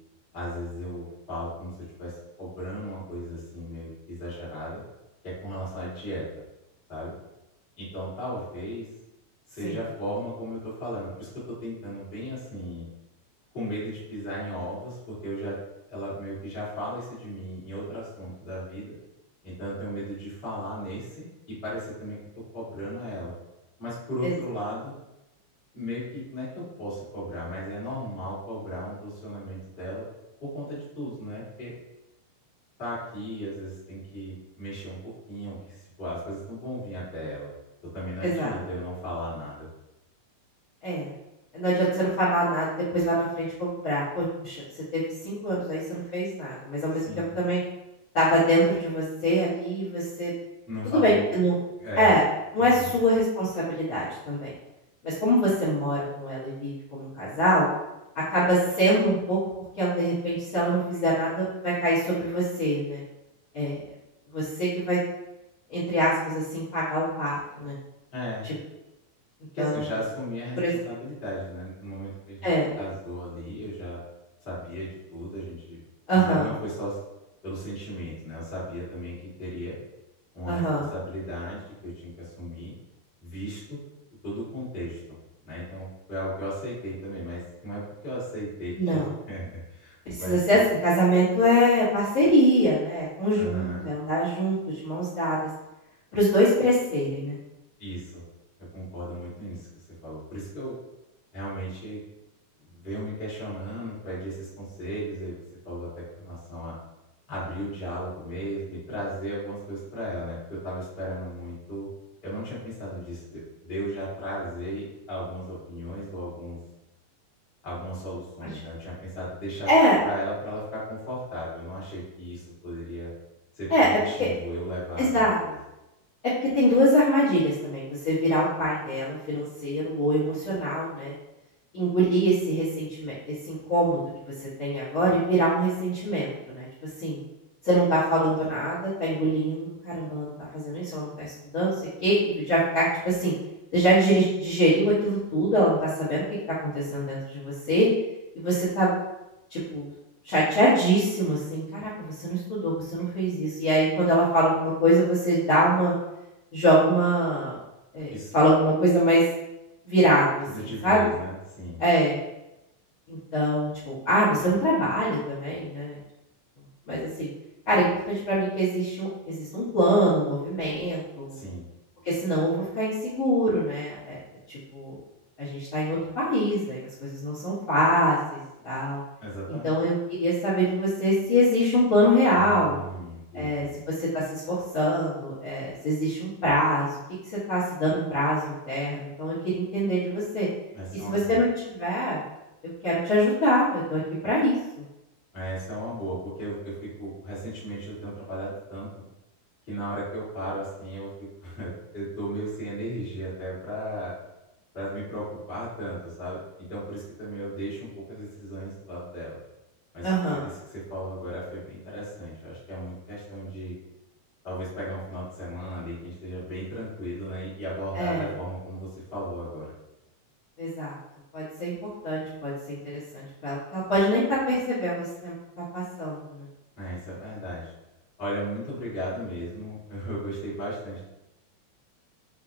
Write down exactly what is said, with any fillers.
às vezes eu falo como se eu estivesse cobrando uma coisa assim meio que exagerada, que é com relação à dieta, sabe? Então talvez seja a Sim. forma como eu tô falando. Por isso que eu tô tentando bem assim, com medo de pisar em ovos, porque eu já, ela meio que já fala isso de mim em outro assunto da vida. Então eu tenho medo de falar nesse e parecer também que eu tô cobrando ela. Mas por Ex outro lado, meio que não é que eu posso cobrar, mas é normal cobrar um posicionamento dela por conta de tudo, né? Porque tá aqui, às vezes tem que mexer um pouquinho, que tipo, as coisas não vão vir até ela. Então também não adianta Exato. eu não falar nada. É, não adianta você não falar nada e depois lá na frente cobrar. Poxa, você teve cinco anos aí, você não fez nada, mas ao mesmo tempo Sim. também estava dentro de você ali, você Não tudo bem que falou. não É. é, não é sua responsabilidade também, mas como você mora com ela e vive como um casal, acaba sendo um pouco porque ela de repente se ela não fizer nada vai cair sobre você, né. Eh, você que vai, entre aspas, assim, pagar o pato, né. É. Tipo, Porque assim, eu já então, assumi a por exe responsabilidade, né, no momento que a gente se É. casou ali, eu já sabia de tudo, a gente não não Aham. foi só s pelo sentimento, né, eu sabia também que teria uma Aham. responsabilidade que eu tinha que assumir, visto todo o contexto, né, então foi algo que eu aceitei também, mas não é porque eu aceitei que eu Não. Precisa ser mas assim, casamento é parceria, né, é conjunto, é Aham. andar juntos, de mãos dadas, para os dois crescerem, né. Isso, eu concordo muito nisso que você falou. Por isso que eu realmente venho me questionando, pede esses conselhos aí que você falou até com relação a abrir o diálogo mesmo e trazer algumas coisas para ela, né, porque eu estava esperando muito eu não tinha pensado disso, de de eu já trazer algumas opiniões ou alguns algumas soluções, Acho né, eu tinha pensado deixar tudo para é. ela, para ela ficar confortável, eu não achei que isso poderia ser É, é positivo, porque eu levar alguma exato. coisa. É porque tem duas armadilhas também, você virar o pai dela, financeiro ou emocional, né, engolir esse ressentimen esse incômodo que você tem agora e virar um ressentimento, né, tipo assim, você não tá falando nada, tá engolindo, "Caramba, ela não tá fazendo isso, ela não tá estudando, não sei o quê", e já ficar, tipo assim, você já digeri digeriu aquilo tudo, ela não tá sabendo o que que tá acontecendo dentro de você, e você tá, tipo, chateadíssimo, assim, "Caraca, você não estudou, você não fez isso", e aí quando ela fala alguma coisa você dá uma joga uma eh, Isso. fala alguma coisa mais virado, Coisa assim, de vez, sabe. né, sim. É. Então, tipo: "Ah, você não trabalha também, né", mas assim, cara, é importante para mim que existe um exista um plano, um movimento, Sim. porque senão eu vou ficar inseguro, né, eh, tipo, a gente tá em outro país, né, que as coisas não são fáceis e tal, então Exatamente. eu queria saber de você se existe um plano real, Hum, eh, entendi. se você tá se esforçando, eh, se existe um prazo, o que que você tá se dando prazo interno, então eu queria entender de você. E Essa é se uma você não boa. tiver, eu quero te ajudar, eu tô aqui para isso. Essa é uma boa, porque eu eu fico recentemente eu tenho trabalhado tanto, que na hora que eu paro, assim, eu fico eu tô meio sem energia até pra pra me preocupar tanto, sabe. Então por isso que também eu deixo um pouco as decisões do lado dela. Mas isso Aham. isso que você falou agora foi bem interessante, eu acho que é muito questão de talvez pegar um final de semana ali que a gente esteja bem tranquilo, né, e abordar da É. forma como você falou agora. Exato, pode ser importante, pode ser interessante para ela, porque ela pode nem estar percebendo esse tempo que tá passando, né. É, isso é verdade. Olha, muito obrigado mesmo, eu gostei bastante.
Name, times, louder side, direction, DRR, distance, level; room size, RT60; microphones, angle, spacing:
voice 1, 0.3-4.8 5.2-6.3 6.9-7.1 7.8-8.9 9.5-12.9 13.5-15.6 15.9-19.0 19.4-22.2 22.5-23.3 23.8-24.9 25.7-30.1 30.4-31.7 32.8-35.0 35.3-37.5 37.9-39.7 47.0-47.3 50.7-51.2 51.8-52.1 52.6-52.9 68.1-68.5 69.5-70.6 70.8-72.5 72.8-74.0 74.4-75.8 76.1-77.0 77.4-79.7 80.3-82.7 83.2-83.8 84.2-85.0 85.4-90.6 93.3-93.9 97.8-98.2 98.7-99.7 100.0-100.8 101.3-102.0 102.6-105.4 105.6-106.8 107.3-111.9 112.2-116.6 117.6-119.7 120.0-123.1 123.5-125.6 158.1-158.3 160.5-161.8 171.3-171.6 179.2-179.7 182.3-183.7 190.7-191.4 195.3-199.0 199.7-201.1 201.4-204.1 204.7-209.4 209.9-213.7 214.4-219.7 226.8-227.7 228.2-231.1, equal, 35° left, -9 dB, 0.9 m, -35 dB
voice 2, 41.5-44.6 44.9-47.6 48.1-50.3 50.8-51.5 52.0-52.2 52.5-54.5 55.0-57.7 58.3-59.4 59.8-63.0 63.5-63.8 64.3-65.0 65.7-67.7 69.6-69.7 70.6-70.7 72.4-72.7 76.1-76.5 80.5-80.9 88.8-89.1 90.0-95.5 96.1-97.4 119.7-120.0 123.7-123.9 124.2-124.3 125.0-125.4 126.5-131.1 131.7-134.0 134.6-136.7 137.0-137.2 137.6-141.7 142.0-143.3 143.7-146.2 146.6-147.9 148.3-148.9 149.5-149.9 150.2-155.9 156.5-157.6 157.9-159.2 159.8-161.0 161.8-162.2 163.1-166.0 166.9-167.3 167.7-171.4 172.0-174.2 174.7-175.0 175.4-179.0 179.5-182.8 183.3-186.9 187.5-190.5 191.0-192.2 192.8-194.8 210.0-210.4 217.9-218.2 220.6-221.0 221.3-221.7 222.0-226.4, equal, 65° left, -12 dB, 1.3 m, -24 dB
5.7 x 2.0 x 2.5 m, 0.92 s
omnidirectional pair, 3.6 m